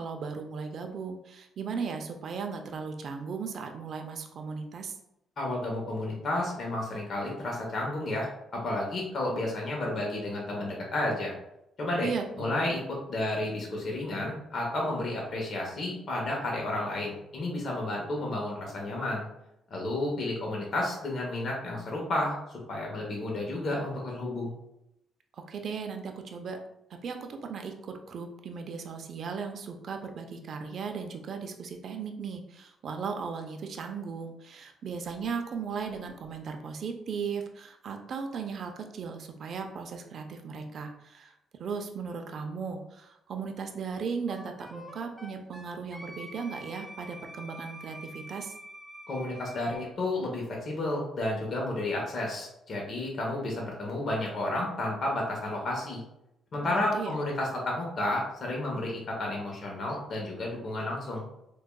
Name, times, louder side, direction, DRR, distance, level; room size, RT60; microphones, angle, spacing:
voice 1, 0.0-5.0 12.0-12.2 25.3-26.6 26.9-48.5 56.9-57.2, right 5 dB, 60° right, 5 dB, 0.5 m, -37 dB
voice 2, 5.4-11.3 11.8-12.1 12.4-19.2 19.7-22.3 22.7-24.5 49.1-56.0 56.5-61.2, left 1 dB, 50° left, -2 dB, 0.9 m, -31 dB
Wind instrument woodwind instrument, 44.3-49.9, equal, 5° right, 0.5 m, -46 dB
4.6 x 2.3 x 2.3 m, 0.82 s
cardioid pair, 90°, 0 cm